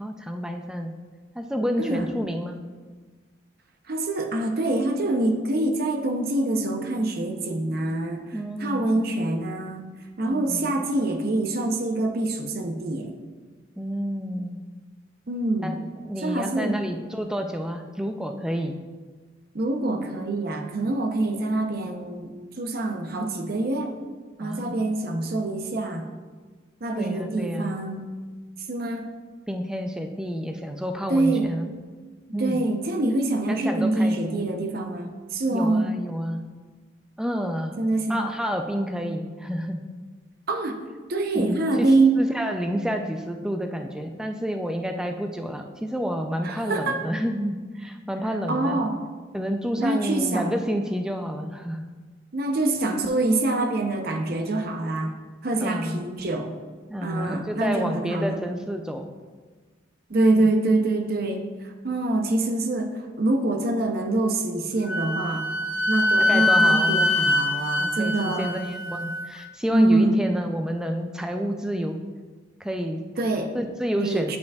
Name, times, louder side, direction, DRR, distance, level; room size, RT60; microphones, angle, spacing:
voice 1, 0.0-1.0 1.3-2.6 8.3-9.0 10.3-10.7 13.8-14.7 15.6-15.8 16.1-18.8 24.4-25.0 27.0-27.8 29.5-31.7 32.3-32.6 33.5-34.5 35.5-36.5 37.2-37.8 38.1-39.9 41.3-41.9 42.2-48.9 49.3-51.9 55.6-56.0 56.9-59.1 66.2-67.0 67.8-72.0 72.6-73.0 73.5-74.4, equal, 5° right, 5 dB, 0.3 m, -29 dB
voice 2, 3.9-13.1 15.3-15.7 16.2-16.8 19.5-23.9 24.4-26.1 26.8-28.1 28.7-29.1 31.1-31.6 32.4-35.9 37.8-38.3 40.5-40.8 41.1-42.2 46.4-47.0 48.5-49.0 49.8-50.5 52.3-55.2 55.4-56.6 57.0-58.4 60.1-65.5 65.9-68.6 69.7-70.3 73.2-73.5 74.0-74.4, right 2 dB, 50° right, 5 dB, 0.6 m, -25 dB
Wind instrument woodwind instrument, 64.9-69.3, left 1 dB, 90° left, 0.6 m, -23 dB
9.2 x 5.1 x 2.3 m, 1.4 s
head